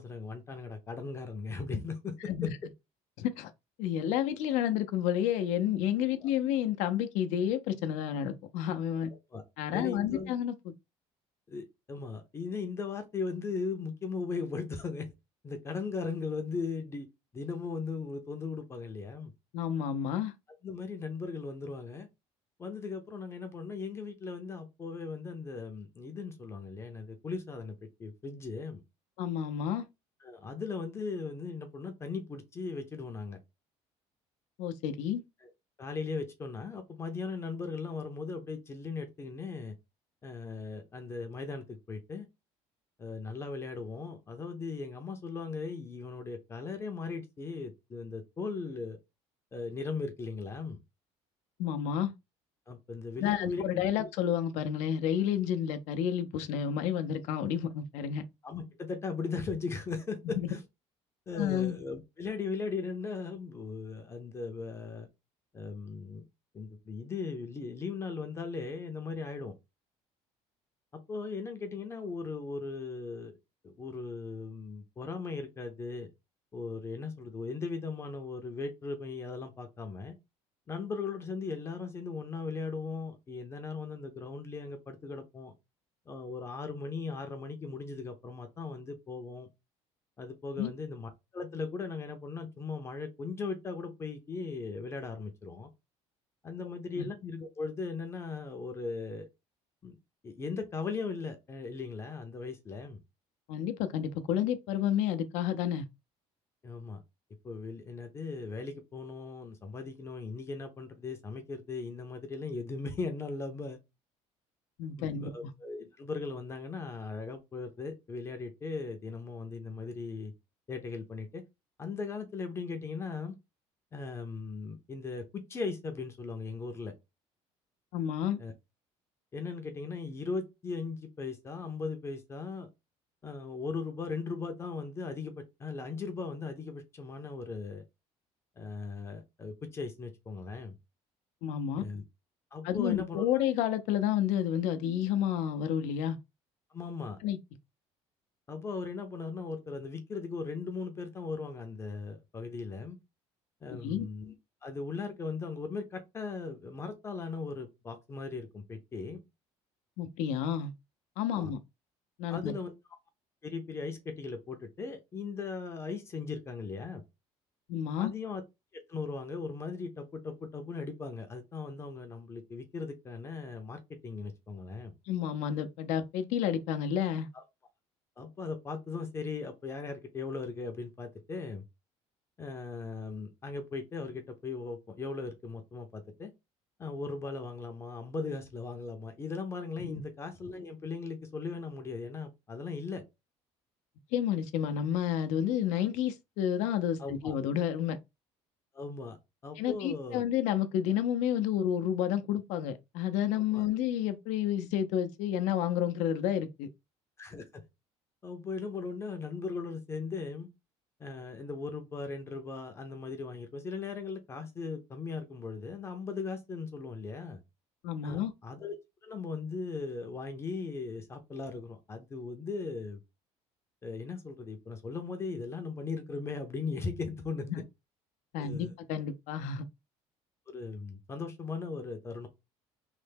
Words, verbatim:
அவசரங்க வந்துட்டானுங்கடா கடன்காரனுங்க அப்படின்னு. இது எல்லா வீட்லயும் நடந்திருக்கும் போலயே! என் எங்க ஆமா. வீட்லயுமே என் தம்பிக்கு இதே பிரச்சனை தான் நடக்கும். அவன் ஆமா. யாராவது ஏன்னா இந்த வந்துட்டாங்கன்னா போதும். இ ஆமா. இதே இந்த வார்த்தைய வந்து முக்கியமா உபயோகப்படுத்துவாங்க. இந்த கடன்காரங்கள் வந்து டி தினமும் வந்து உங்களுக்கு தொந்தரவு குடுப்பாங்க இல்லையா? ஆமாமா. அந்த மாரி நண்பர்கள் வந்துருவாங்க. வந்ததுக்கப்புறம் நாங்க என்ன பண்ணோம்னா, எங்க வீட்ல வந்து அப்பவே வந்து அந்த ம், இதுன்னு சொல்லுவாங்க இல்லையா? என்னது குளிர்சாதன பெட்டி ஃப்ரிட்ஜு. ஆமாமா. அ அதுல வந்து வந்து என்ன பண்ணோம், தண்ணி புடிச்சு வச்சுடுவோம் நாங்க. ஓ! சரி. காலையிலேயே வச்சுட்டோம்னா, அப்போ மதியானம் நண்பர்கள்லாம் வரும்போது அப்படியே சில்லுன்னு எடுத்துக்கின்னு, அ அந்த மைதானத்துக்கு போயிட்டு, அ நல்லா விளையாடுவோம். அதாவது எங்க அம்மா சொல்லுவாங்க, "இவனுடைய கலரே மாறிடுச்சு. இந்த தோல் அ நிறம் இருக்கு இல்லைங்களா? ஆமாமா. அப்ப இந்த அதான் விளையாட்டு அதுக்கு ஒரு வீரர்களுக்கு டயலாக் சொல்லுவாங்க பாருங்களேன். "ரெயில் என்ஜின்ல கரியள்ளி பூசின மாரி வந்திருக்கான்" அப்படிம்பாங்க பாருங்க. ஆமா கிட்டத்தட்ட அப்படித்தான் வச்சுக்கோங்க. அ ஆ. விளையாடி விளையாடி என்னன்னா, பு அந்த வ அம் இந்த இது லீ லீவ் நாள் வந்தாலே இந்த மாரி ஆயிடும். அப்போ என்னன்னு கேட்டீங்கன்னா, ஒரு ஒரு ஒரு ம் பொறாமை இருக்காது. ஒரு என்ன சொல்றது? ஒரு எந்த விதமான ஒரு வேற்றுமை அதெல்லாம் பார்க்காம, நண்பர்களோடு சேர்ந்து எல்லாரும் சேர்ந்து ஒண்ணா விளையாடுவோம். எந்த நேரம் வந்து அந்த கிரவுண்ட்லயே அங்க படுத்து கிடப்போம். அ ஒரு ஆறு மணி ஆறரை மணிக்கு முடிஞ்சதுக்கு அப்புறமா தான் வந்து போவோம். அது போக இ வந்து இந்த மழை காலத்துல கூட நாங்க என்ன பண்ணோம்னா, சும்மா மழை கொஞ்சம் விட்டா கூட போய்க்கி விளையாட ஆரம்பிச்சுருவோம். அந்த மாதிரி எல்லாம் இருக்கும்பொழுது என்னன்னா, ஒரு ம் எ எந்த கவலையும் இல்ல. அ இல்லீங்களா? அந்த வயசுல. கண்டிப்பா, கண்டிப்பா. குழந்தை பருவமே அதுக்காக தானே! ஆமா. இப்போ வெளி என்னது வேலைக்கு போணும், சம்பாதிக்கணும், இன்னைக்கு என்ன பண்றது? சமைக்கிறது இந்த மாதிரியெல்லாம் எதுவுமே எண்ணம் இல்லாம ம். ம் அ கண்டிப்பா. நண்பர்கள் வந்தாங்கன்னா, அழகா போயிறது, விளையாடிட்டு தினமும் வந்து இந்த மாதிரி சேட்டைகள் பண்ணிட்டு, அந்த காலத்துல எப்படின்னு கேட்டீங்கன்னா, அம் இந்த குச்சி ஐஸ் அப்படின்னு சொல்லுவாங்க எங்க ஊர்ல. ஆமா. என்னன்னு கேட்டீங்கன்னா, இருபத்தி ஐந்து பைசா, ஐம்பது பைசா, அ ரூ. ஒரு ரூ. ரெண்டு தான் வந்து அதிகபட்ச இல்ல ரூ. ஐந்து வந்து அதிகபட்சமான ஒரு அ குச்சி ஐஸ்ன்னு வச்சுக்கோங்களேன். ஆமாமா. அ அப்போ அதுவும் என்ன அந்த பண்ணுவோம்னா கோடை காலத்துல தான் வந்து அது வந்து அதிகமா வரும் இல்லையா? ஆமாமா. விற்பனைக்கு. அப்போ அவரு என்ன பண்ணாருன்னா, ஒருத்தர் அந்த விக்கிறதுக்கு ஒரு ரெண்டு, மூணு பேர் தான் வருவாங்க அந்த பகுதியில. சரி. அம் அது உள்ளார்க்க வந்து அங்க ஒரு மாரி கட்ட மரத்தால் ஆன ஒரு பாக்ஸ் மாரி இருக்கும் பெட்டி. அப்படியா? ஆமா. ஆமாமா. நான் அதுல பாத் வந்து பெரிய, பெரிய ஐஸ் கட்டிகள போட்டுட்டு, இந்த ஐஸ் செஞ்சிருக்காங்க இல்லையா? ஆமா. அதையும் அது எடுத்துன்னு வருவாங்க. ஒரு மாதிரி டப்பு, டப்பு, டப்புன்னு அடிப்பாங்க. அதுதான் வந்து அவங்க நம்மளுக்கு விக்கிறதுக்கான மார்க்கெட்டிங்ன்னு வச்சுக்கோங்களேன். ஆமாமா. அந்த பெட்ட பெட்டியில அடிப்பாங்கல்ல. ஆமா. அப்ப அத பார்த்ததும் சரி, அப்ப யார் யார்கிட்ட எவ்வளோ இருக்கு அப்படின்னு பார்த்துட்டு, அ அங்க போயிட்டு அவர்கிட்ட போய் ஓ எவ்வளோ இருக்கு மொத்தமா பார்த்துட்டு, அ ரூ. 1ல வாங்கலாமா? ஐம்பது காசுல வாங்கலாமா? இதெல்லாம் பாருங்களேன், இந்த காசெல்லாம் என் பிள்ளைங்களுக்கு சொல்லவே நான் முடியாது. ஏன்னா, அதெல்லாம் இல்ல. நிச்சயமா, நிச்சயமா. நம்ம அது வந்து நைன்டீஸ் தான் அது ஆமா, தெரியும். அதோட அரும. ஆமா. ஏன்னா அப்போ வீட்ல வந்து நமக்கு தினமுமே வந்து ஒரு ரூ. ஒரு தான் குடுப்பாங்க. அத நம்ம ஆமா. வந்து எப்படி சேர்த்து வச்சு என்ன வாங்குறோங்கிறதுல தான் இருக்கு. அப்போ என்ன பண்ணுவோம்னா, நண்பர்களோட சேர்ந்து இந்த ரூ. ஒரு ரூ. ரெண்டு அந்த மாதிரி வாங்கியிருக்கோம். சில நேரங்கள்ல காசு கம்மியா இருக்கும் பொழுது, அந்த ஐம்பது காசுன்னு சொல்லுவோம் இல்லையா? அ ஆமா. அத வச்சு கூட நம்ம வந்து வாங்கி சாப்பிட்டுலாம் இருக்கிறோம். அது வந்து அ என்ன சொல்றது? இப்ப நான் சொல்லும்போதே இதெல்லாம் நம்ம பண்ணியிருக்கிறோமே அப்படின்னு எனக்கே தோணுது. கண்டிப்பா, கண்டிப்பா. ஒரு சந்தோஷமான ஒரு தருணம்.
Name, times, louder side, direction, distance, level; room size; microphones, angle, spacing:
voice 1, 0.0-2.5 6.2-6.3 9.3-9.4 9.7-10.3 11.5-15.1 15.4-17.1 17.3-19.3 20.6-22.1 22.6-27.7 28.0-28.8 30.2-33.4 35.4-35.5 35.8-39.7 40.2-42.3 43.0-49.0 49.5-50.8 52.7-54.1 58.4-60.6 61.3-65.1 65.5-66.3 66.5-69.5 70.9-73.4 73.6-76.1 76.5-80.2 80.7-85.5 86.1-89.5 90.2-95.7 96.4-99.3 99.8-100.0 100.2-103.0 106.6-107.0 107.4-113.8 115.0-120.3 120.7-121.4 121.8-123.4 123.9-126.9 128.4-128.5 129.3-132.7 133.2-137.8 138.6-140.7 141.8-142.0 142.5-143.4 146.7-147.2 148.5-153.0 153.6-154.3 154.6-159.2 161.3-161.5 162.3-162.7 163.4-167.0 168.0-168.4 168.9-174.9 178.2-181.6 182.4-186.3 186.8-193.0 197.0-197.3 198.7-199.2 199.4-200.2 203.5-203.7 207.2-207.6 208.2-210.5 211.0-217.4 218.0-218.8 219.0-223.0 223.8-227.5 228.4-228.7 230.5-232.3, left 4 dB, 20° left, 0.5 m, -38 dB
voice 2, 3.2-3.5 3.8-9.1 9.6-10.5 19.5-20.3 29.2-29.8 34.6-35.2 51.6-52.1 53.2-58.2 60.4-60.5 61.3-61.7 90.6-90.7 97.0-97.1 103.5-105.9 114.8-115.5 127.9-128.4 141.4-141.9 142.6-146.2 147.2-147.4 153.7-154.1 160.0-160.7 161.2-161.6 162.2-162.5 167.7-168.1 175.1-177.3 189.8-190.0 194.1-198.0 199.6-206.7 217.8-218.3 227.5-227.6 228.3-229.6, left 10 dB, 85° left, 0.5 m, -30 dB
3.2 x 2.1 x 3.3 m
cardioid pair, 160°, 12 cm